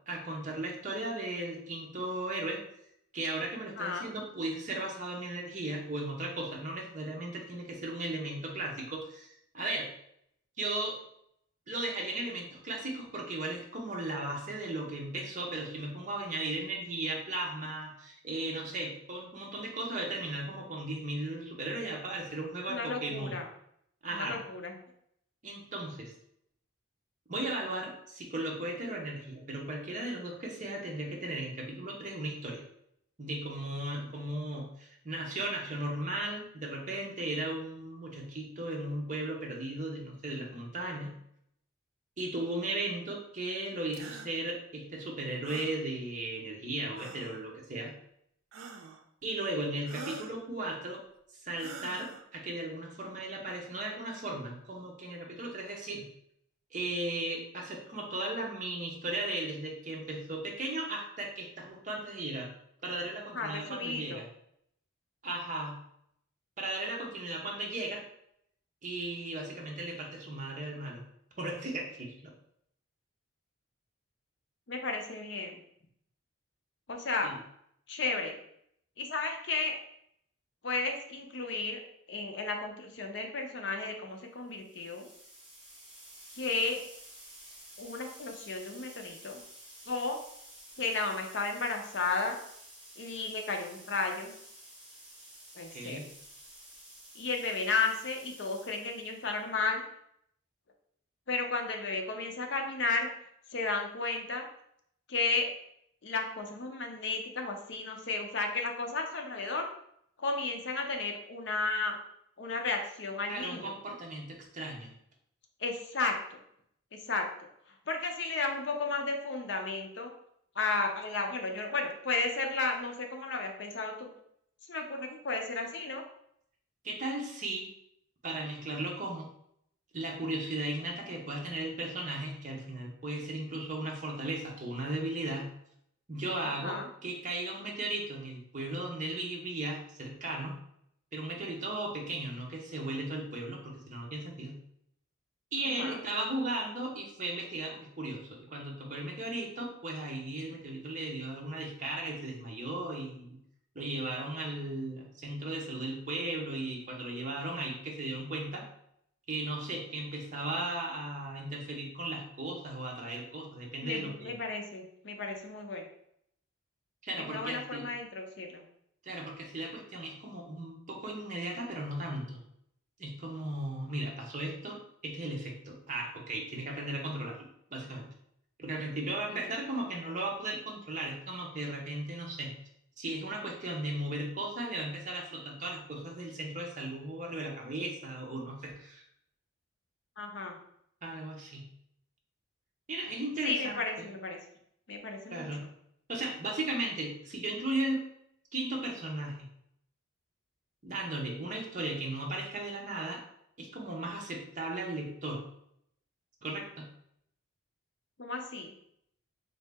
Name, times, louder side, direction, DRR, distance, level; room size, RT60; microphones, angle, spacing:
voice 1, 0.1-2.6 3.1-9.3 9.5-9.9 10.6-11.0 11.7-23.3 24.0-24.4 25.4-26.1 27.3-32.6 33.2-41.1 42.2-47.9 49.2-51.0 51.4-56.1 56.7-62.5 62.8-64.3 65.2-65.8 66.6-68.0 68.8-71.0 71.4-72.3 77.2-77.3 95.7-96.1 113.3-114.9 126.8-127.7 128.2-129.3 129.9-135.5 136.1-140.6 141.1-144.6 145.5-153.4 153.7-158.6 159.3-164.3 167.0-167.8 169.1-172.4 173.0-178.1 178.6-182.5 183.0-189.0 191.0-191.7 192.9-194.1 195.3-195.7 196.1-198.0 198.5-199.5 200.8-203.2 203.6-205.4 206.4-206.9, right 1 dB, 40° right, 0 dB, 0.8 m, -36 dB
voice 2, 3.7-4.1 22.7-23.5 24.1-24.8 63.3-64.2 74.7-75.6 76.9-77.3 77.9-78.4 79.0-79.8 80.6-81.8 82.1-85.0 86.3-86.8 87.8-89.4 89.9-90.2 90.8-92.4 93.0-94.3 95.5-96.0 97.1-99.8 101.3-103.1 103.5-104.4 105.1-105.5 106.0-109.7 110.2-112.0 112.4-113.7 115.6-116.2 117.1-117.3 117.9-120.1 120.6-124.1 124.7-126.0 136.6-136.9 145.7-146.0 163.8-165.9 167.2-168.6 179.3-179.4 190.2-190.6 193.4-194.4 194.9-195.5 208.2-208.7, left 3 dB, 60° left, 3 dB, 0.6 m, -33 dB
sound 1, 43.9-44.3 45.4-45.8 46.9-47.4 48.5-49.0 49.8-50.4 51.6-52.2, right 4 dB, 85° right, 0.4 m, -45 dB
sound 2, 84.5-99.5, right 1 dB, 5° right, 0.9 m, -52 dB
4.1 x 2.7 x 3.4 m, 0.72 s
head